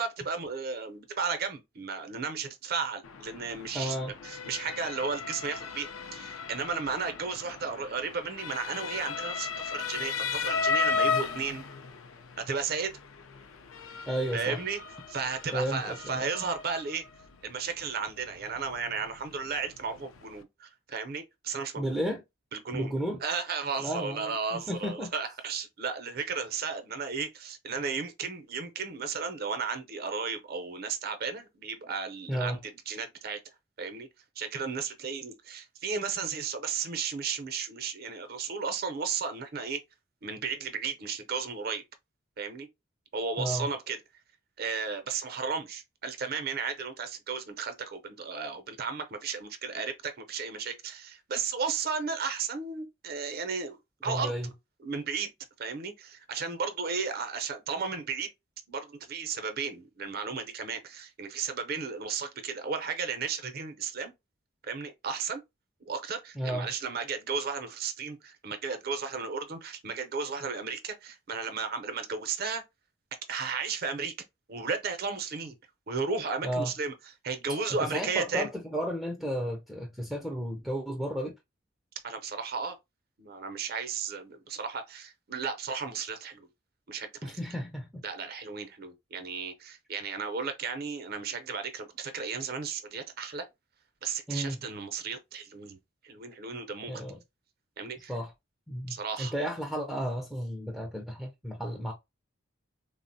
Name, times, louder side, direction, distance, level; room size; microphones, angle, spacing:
voice 1, 0.0-4.0 4.2-11.6 12.4-12.9 14.3-14.8 15.1-17.0 17.4-22.0 22.5-22.9 23.2-32.6 32.9-33.4 33.8-34.1 34.4-39.8 40.2-41.8 42.4-42.7 43.1-44.0 44.6-54.3 54.8-55.3 55.6-58.3 58.7-64.1 64.6-65.4 65.8-72.6 73.3-74.1 74.5-75.6 75.9-76.9 77.2-78.5 82.0-82.8 83.2-86.5 86.9-87.3 88.0-93.4 94.0-95.8 96.0-97.0 97.8-98.1 98.9-99.3, right 5 dB, 50° right, 0.5 m, -34 dB
Motor vehicle (road) / Siren, 3.0-20.4, left 5 dB, 90° left, 0.4 m, -36 dB
voice 2, 3.7-4.1 14.1-14.6 15.5-16.2 21.8-22.2 22.7-23.2 23.8-25.1 32.3-32.6 43.4-43.7 54.1-54.5 66.4-66.7 76.4-76.7 77.7-81.3 87.2-88.0 94.3-94.6 96.9-97.2 98.1-98.3 98.7-101.9, equal, ahead, 0.4 m, -33 dB
3.5 x 2.0 x 2.6 m
head